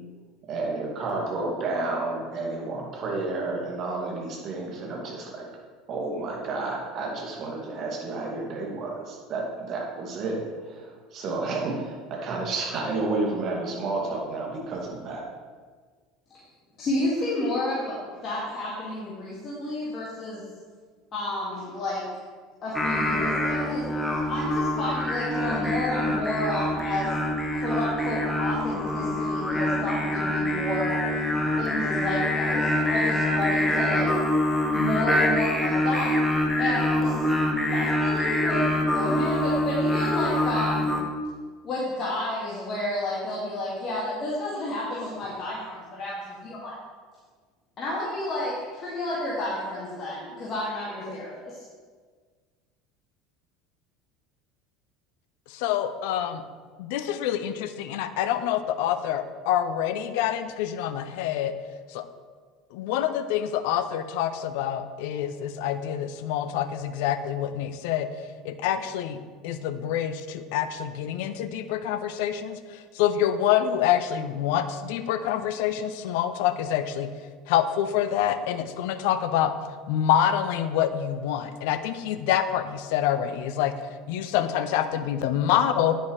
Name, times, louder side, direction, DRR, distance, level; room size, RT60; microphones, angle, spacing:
voice 1, 0.5-5.5 5.9-15.2, right 3 dB, 45° right, -1 dB, 2.4 m, -31 dB
voice 2, 16.8-20.4 21.1-22.1 22.6-27.2 27.5-31.0 31.6-34.1 34.7-36.2 36.6-37.2 37.7-41.0 41.6-46.7 47.8-51.6, left 1 dB, 40° left, -6 dB, 2.2 m, -31 dB
Singing, 22.7-41.0, left 1 dB, 15° left, 1.3 m, -25 dB
voice 3, 55.6-56.4 56.8-61.5 61.9-62.0 62.7-68.1 68.5-69.2 69.4-72.6 73.0-77.1 77.5-79.5 79.9-83.7 84.1-86.0, left 10 dB, 60° left, 11 dB, 0.6 m, -26 dB
9.6 x 9.2 x 3.3 m, 1.5 s
figure-of-eight pair, 70°, 0 cm